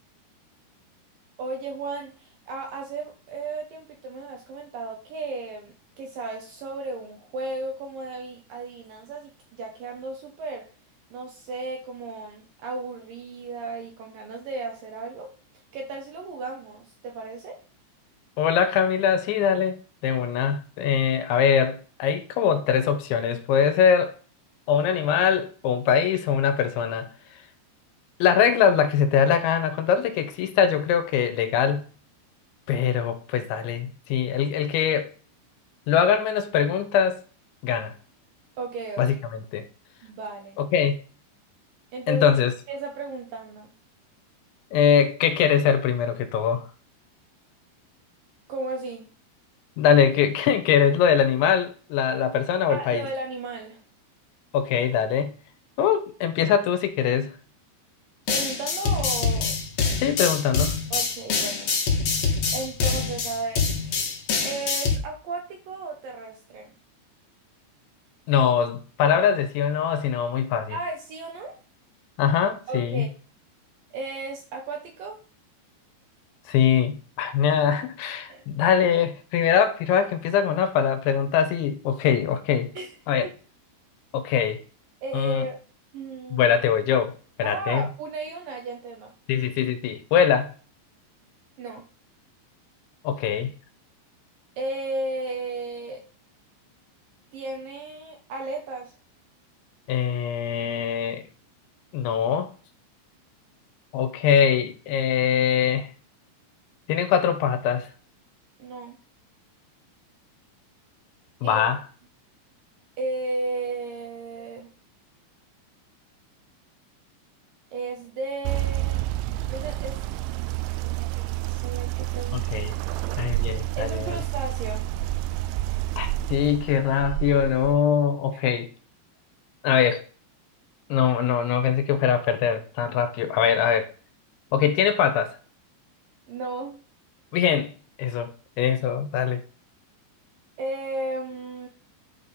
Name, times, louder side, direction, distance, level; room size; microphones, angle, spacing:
voice 1, 1.4-10.7 11.1-15.3 15.7-17.6 38.6-39.2 40.0-40.6 41.9-42.3 42.7-43.7 48.5-49.1 52.7-53.8 58.3-59.6 60.9-61.7 62.5-64.0 64.4-66.7 70.7-71.6 72.7-73.1 73.9-75.2 78.3-78.5 82.8-82.9 83.2-83.3 85.0-85.6 85.9-86.5 87.4-89.1 91.6-91.9 94.6-96.0 97.3-99.0 108.6-109.0 111.4-111.7 113.0-114.7 117.7-119.1 119.5-120.0 120.7-122.4 122.9-123.2 123.8-124.9 136.3-136.8 140.6-141.7, right 2 dB, 70° right, 2.2 m, -34 dB
voice 2, 18.4-24.1 24.7-27.1 28.2-31.9 32.7-35.1 35.9-37.2 37.6-37.9 39.0-39.6 40.6-41.0 42.1-42.5 44.7-46.6 49.8-53.1 54.5-55.4 55.8-57.3 60.0-60.8 68.3-70.8 72.2-73.1 76.5-82.7 83.1-83.3 84.1-84.6 85.1-85.5 86.3-87.1 87.4-87.9 89.3-90.5 93.0-93.5 99.9-101.2 101.9-102.5 103.9-105.9 106.9-107.9 111.4-111.8 122.3-122.7 123.2-124.2 126.0-128.7 129.6-130.0 130.9-133.9 134.5-135.4 137.3-137.7 138.0-139.4, left 8 dB, 90° left, 3.3 m, -22 dB
sound 1, 58.3-65.0, left 5 dB, 50° left, 2.1 m, -25 dB
sound 2, 118.5-127.7, right 16 dB, 90° right, 2.9 m, -29 dB
10.5 x 4.3 x 5.2 m
omnidirectional pair, 5.2 m